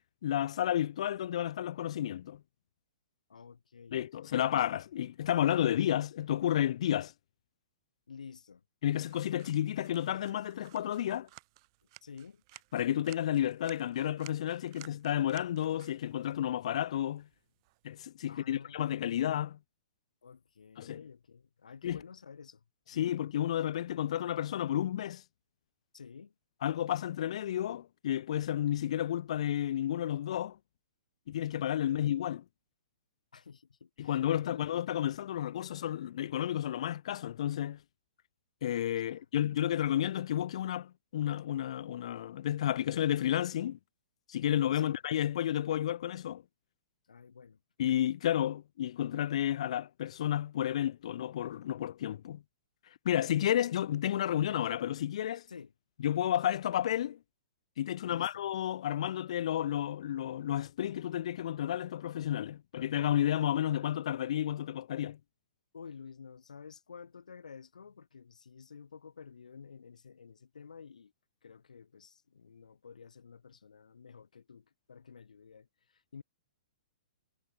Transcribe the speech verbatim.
la sala virtual donde van a estar los conocimientos. Ok. Listo, se la apagas. Y estamos hablando de días, esto ocurre en días. Listo. Tienes que hacer cositas chiquititas que no tarden más de tres cuatro días. Sí. Para que tú tengas la libertad de cambiar al profesional si es que te está demorando, si es que encontraste uno más barato, si es que ah, tiene problemas de calidad. Ok, no sé. Ok. Ay, qué bueno saber eso. Sí, porque uno de repente contrata a una persona por un mes. Sí. Algo pasa entre medio, que puede ser ni siquiera culpa de ninguno de los dos, y tienes que pagarle el mes igual. Y cuando uno está, cuando uno está comenzando, los recursos son, económicos son lo más escasos. Entonces, eh, yo, yo lo que te recomiendo es que busques una, una, una, una de estas aplicaciones de freelancing. Si quieres lo vemos en detalle después, yo te puedo ayudar con eso. Ay, bueno. Y claro, y contrates a las personas por evento, no por, no por tiempo. Mira, si quieres, yo tengo una reunión ahora, pero si quieres, sí, yo puedo bajar esto a papel y te echo una mano armándote lo, lo, lo, los sprints que tú tendrías que contratarle a estos profesionales, para que te hagas una idea más o menos de cuánto tardaría y cuánto te costaría. Uy, Luis, no sabes cuánto te agradezco, porque sí estoy un poco perdido en, en ese, en ese tema y creo que pues no podría ser una persona mejor que tú para que me ayude. Y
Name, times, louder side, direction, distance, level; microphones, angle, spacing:
voice 1, 0.2-2.4 3.9-7.1 8.8-11.3 12.7-17.3 17.8-19.6 20.8-21.0 21.8-22.0 22.9-25.2 26.6-30.6 31.3-32.4 34.0-37.8 38.6-43.8 44.3-46.4 47.8-52.4 53.0-55.5 56.0-57.2 57.8-65.2, left 11 dB, 55° left, 0.4 m, -31 dB
voice 2, 3.3-4.6 8.1-8.6 12.0-12.4 18.3-19.3 20.2-23.1 25.9-26.3 31.8-32.1 33.3-34.6 39.0-39.2 44.7-45.0 47.1-47.6 55.5-55.7 58.0-58.4 65.7-71.1 71.4-76.2, left 6 dB, 70° left, 1.5 m, -51 dB
sound 1, 9.0-18.1, right 23 dB, 40° right, 2.2 m, -58 dB
figure-of-eight pair, 115°, 4 cm